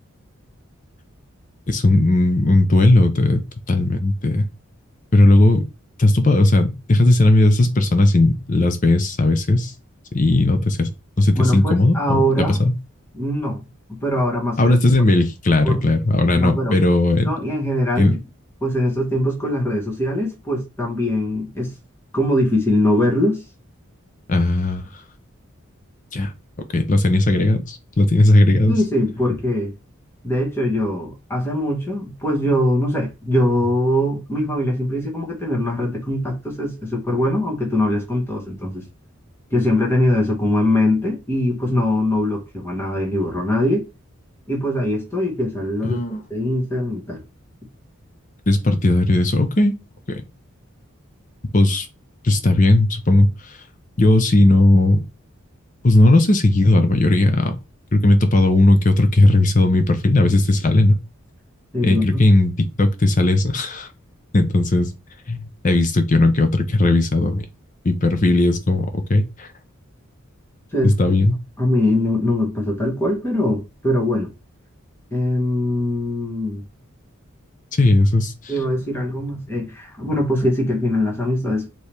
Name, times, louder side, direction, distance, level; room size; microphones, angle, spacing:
voice 1, 1.7-4.4 5.1-5.6 6.0-9.7 10.1-10.9 11.2-12.7 14.6-17.3 18.0-18.2 24.3-24.9 26.1-26.3 26.7-28.8 45.8-46.2 48.5-49.8 50.1-50.2 51.5-51.9 52.2-53.6 54.0-55.0 55.8-57.6 57.9-61.0 61.8-63.9 64.3-64.9 65.3-67.4 67.8-69.5 70.8-71.4 77.8-78.5, left 2 dB, 35° left, 0.6 m, -16 dB
voice 2, 11.3-12.6 13.1-13.6 13.9-14.8 15.6-15.8 16.3-16.8 17.2-18.2 18.6-21.7 22.1-23.4 28.7-29.7 30.2-38.8 39.5-43.9 44.5-46.0 46.3-47.2 61.7-62.2 70.7-70.9 71.6-74.3 75.1-76.6 78.5-81.7, left 1 dB, 10° left, 1.2 m, -22 dB
4.6 x 3.0 x 3.3 m
head